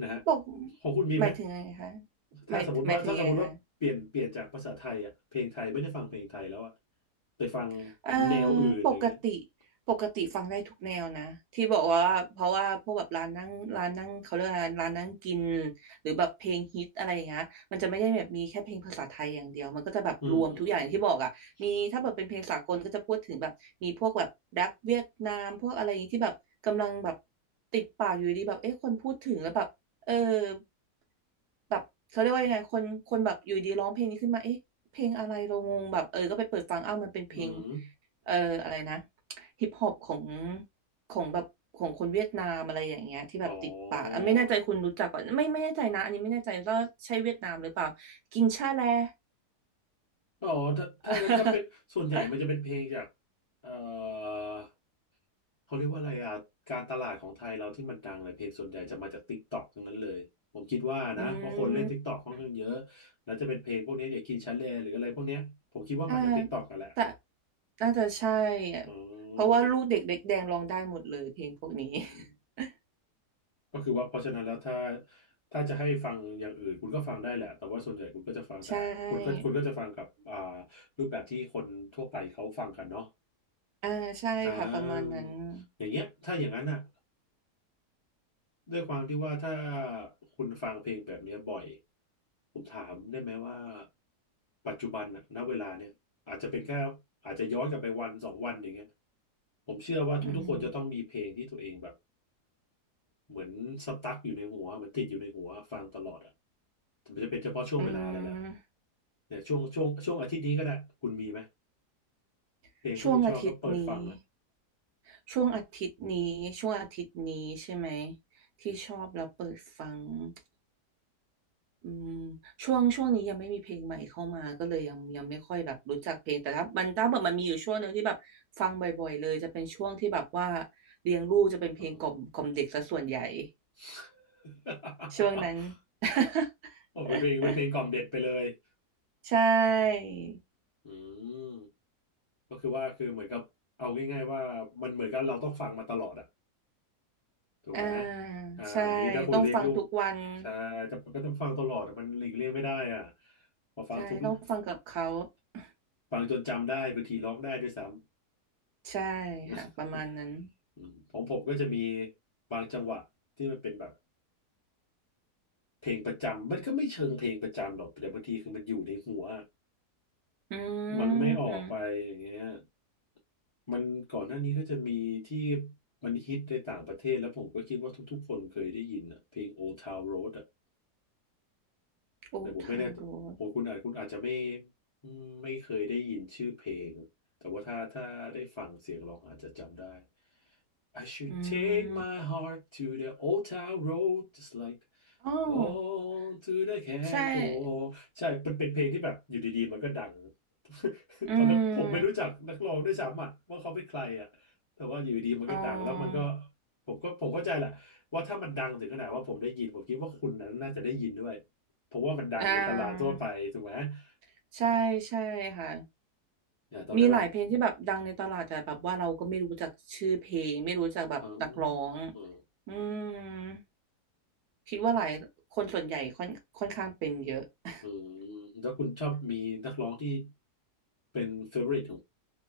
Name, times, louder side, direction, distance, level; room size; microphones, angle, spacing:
voice 1, 0.3-0.7 1.2-2.0 2.5-3.5 8.1-9.4 9.9-26.3 26.6-27.2 27.7-29.7 30.1-30.6 31.7-31.8 32.1-34.6 34.9-37.6 38.3-39.0 39.4-40.6 41.1-41.5 41.7-49.1 51.1-51.5 52.1-52.3 61.2-61.9 66.1-66.5 67.0-67.1 67.8-68.9 69.4-72.2 72.6-72.7 78.7-79.4 83.8-85.6 100.2-100.7 107.8-108.6 113.0-114.2 115.1-118.2 118.6-120.3 121.8-130.7 131.0-133.5 135.1-135.7 136.0-136.8 137.0-137.5 139.2-140.4 147.7-150.5 154.0-155.3 155.5-155.7 158.8-160.5 170.5-171.7 182.3-183.4 191.3-192.0 195.2-195.8 197.1-197.6 201.3-202.0 205.5-206.2 212.4-213.2 214.5-215.8 216.9-222.2 222.7-223.6 224.7-227.8, right 7 dB, 70° right, 1.3 m, -31 dB
voice 2, 0.8-1.3 2.3-3.5 3.8-6.7 7.4-9.1 20.2-20.7 37.3-37.9 43.4-44.4 50.4-51.6 52.0-53.1 53.6-54.7 55.7-60.3 60.5-66.9 68.9-69.7 71.9-72.2 73.7-75.2 75.5-83.1 84.4-85.3 85.8-86.9 88.7-90.1 90.4-91.8 92.5-93.9 94.6-95.9 96.3-97.0 97.2-98.9 99.7-101.9 103.3-106.3 107.1-108.3 109.3-111.5 112.8-114.1 133.8-134.1 134.4-135.4 136.9-138.6 140.8-141.7 142.5-143.5 143.8-146.2 147.6-148.1 148.6-149.8 150.4-153.1 153.8-154.4 156.1-158.0 159.5-159.6 159.9-160.0 160.8-162.1 162.5-163.0 163.4-163.9 165.8-169.4 170.9-172.6 173.7-175.7 176.0-180.4 182.4-183.0 183.4-184.7 185.0-187.1 187.4-190.0 190.9-194.8 195.4-200.3 200.7-204.3 204.8-206.5 206.9-211.4 211.9-214.1 216.7-217.2 221.2-221.8 222.1-222.4 227.8-230.3 231.1-232.0, left 3 dB, 35° left, 0.4 m, -34 dB
3.1 x 2.2 x 2.3 m
omnidirectional pair, 1.8 m